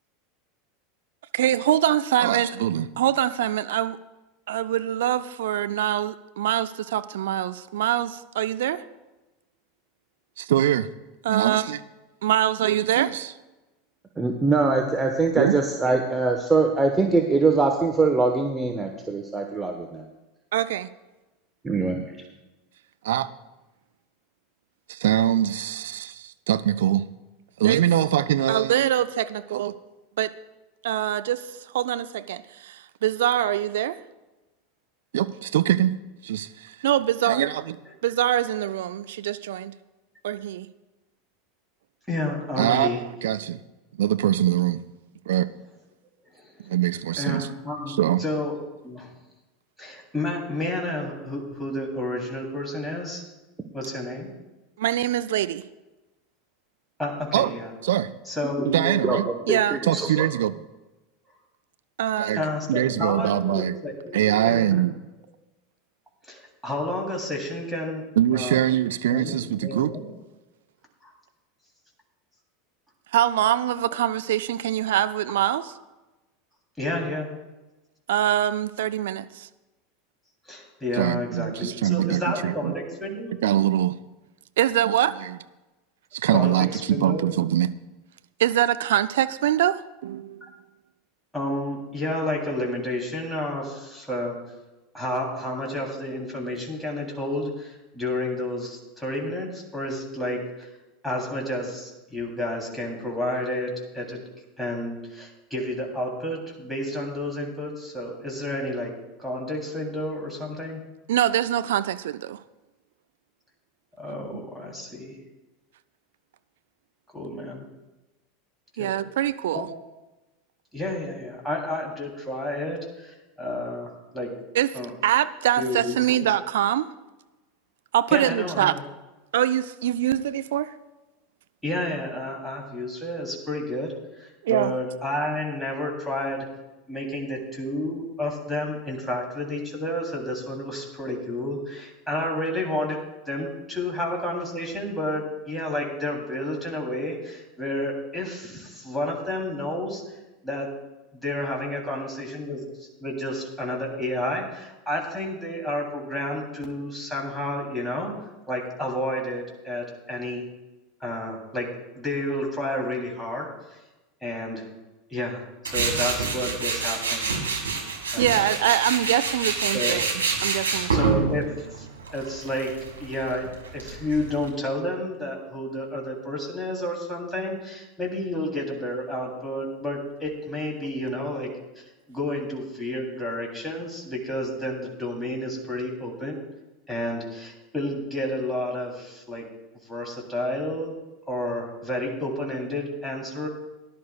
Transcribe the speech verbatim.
Okay, hold on, Simon. Oh, absolutely. Hold on, Simon. I, I would love for Niles, Miles to talk to Miles. Miles, are you there? Still here. Uh, Miles, are you there? No, I, I think I just, I uh, so I think it, it was asking for logging me in actually, so I had to log in now. Okay. Give me one minute. Ah, sounds technical. Let it's me know if I can. Uh, a little technical, but uh, just hold on a second. Bizarre, are you there? Yep, still kicking. Just no, Bizarre. Bizarre is in the room. She just joined, or he. Yeah. Ah, gotcha. Another person in the room, right? That makes more sense. Uh, um, so, so may, may I know who, who the original person is? What's your name? My name is Lady. Uh, okay, oh, yeah. Sorry. So Diana, right? Yeah. We talked a few days ago. Uh, like, uh, a few days ago about like A I and. How long a session can? You were uh, sharing your experiences with the group. How long of a conversation can you have with Miles? Yeah, yeah. Um, thirty minutes. Yeah, Sorry, exactly. So is that context window? It got a little. Is that what? It's kind of a lot to keep up with opening. Is that a context window? Um, yeah, like a limitation of uh, how how much of the information can it hold during those thirty minutes, or is it like as much as you guys can provide it, edit, and give you the output based on those inputs? So is there any like context window or something? No, there's no context window. Oh, I see. Cool, man. Yeah, pretty cool. Yeah, yeah, yeah. I, I did try it. Uh, like It's uh, app dot sesame dot com. I'll put yeah, it in the chat. Oh, you, you've used it before? Yeah, yeah, uh, I've used it. It's pretty good. Yeah. But I never tried making the two of them interact with each other. So this one was pretty cool. And I really wanted them to have a conversation. But yeah, like they're built in a way where if one of them knows that they're having a conversation with, with just another A I, I think they are programmed to somehow, you know, like avoid it at any Uh, like they will try really hard, and yeah, so that's what was happening. Yeah, I, I'm guessing the same so, thing. I'm guessing. The so same. If it's like, yeah, if you don't tell them that who the other person is or something, maybe you'll get a better output. But it may be, you know, like go into weird directions because then the domain is pretty open and we'll get a lot of like versatile or very open-ended answer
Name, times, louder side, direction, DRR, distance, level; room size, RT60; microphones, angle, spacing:
voice 1, 1.3-4.0 4.5-8.8 10.4-10.9 11.2-11.8 12.2-13.3 15.4-15.6 20.5-20.9 23.0-23.3 24.9-27.1 27.6-29.7 30.2-30.3 30.8-31.5 31.7-34.0 35.1-35.9 36.2-37.8 38.0-39.7 40.2-40.7 42.6-43.6 44.0-44.8 45.3-45.5 46.7-47.5 47.9-48.2 54.8-55.6 57.3-57.5 57.8-58.1 58.7-60.6 62.0-62.4 62.7-63.8 64.1-65.0 68.2-69.9 73.1-75.7 78.1-79.5 81.0-82.7 83.4-84.0 84.6-85.4 86.1-87.7 88.4-90.4 111.1-112.4 114.3-114.4 118.8-119.7 124.5-124.7 125.0-126.9 127.9-128.7 129.3-130.7 134.4-134.7 168.2-170.1 170.4-171.1, right 12 dB, 70° right, 13 dB, 0.4 m, -23 dB
voice 2, 14.2-20.0 21.6-22.0 58.6-58.7 59.0-60.3, right 3 dB, 15° right, 3 dB, 1.1 m, -23 dB
voice 3, 42.1-43.0 46.3-46.5 47.2-48.6 48.8-49.1 49.8-53.2 53.7-54.3 57.0-57.7 58.3-59.0 62.3-64.8 66.3-68.6 69.1-70.1 71.0-71.1 76.8-77.4 80.5-83.3 86.3-87.2 90.4-90.5 91.3-94.4 94.9-100.7 101.0-104.2 104.6-108.9 109.2-110.8 114.0-115.2 117.1-117.6 118.8-118.9 119.5-119.7 120.7-124.3 124.7-124.9 125.6-126.3 128.1-128.8 131.6-136.5 136.9-143.0 143.3-150.0 150.4-150.7 151.1-158.1 158.5-160.4 161.0-163.5 164.2-164.6 165.1-167.3 168.1-168.5 169.7-170.0 170.9-171.9 172.1-173.5 173.7-181.5 181.8-186.4 186.9-189.5 189.9-191.0 191.3-193.5, left 1 dB, 5° left, -2 dB, 3.1 m, -30 dB
Tools, 165.6-174.5, right 4 dB, 85° right, 1.8 m, -27 dB
19.0 x 11.0 x 2.3 m, 1.1 s
figure-of-eight pair, 80°, 0 cm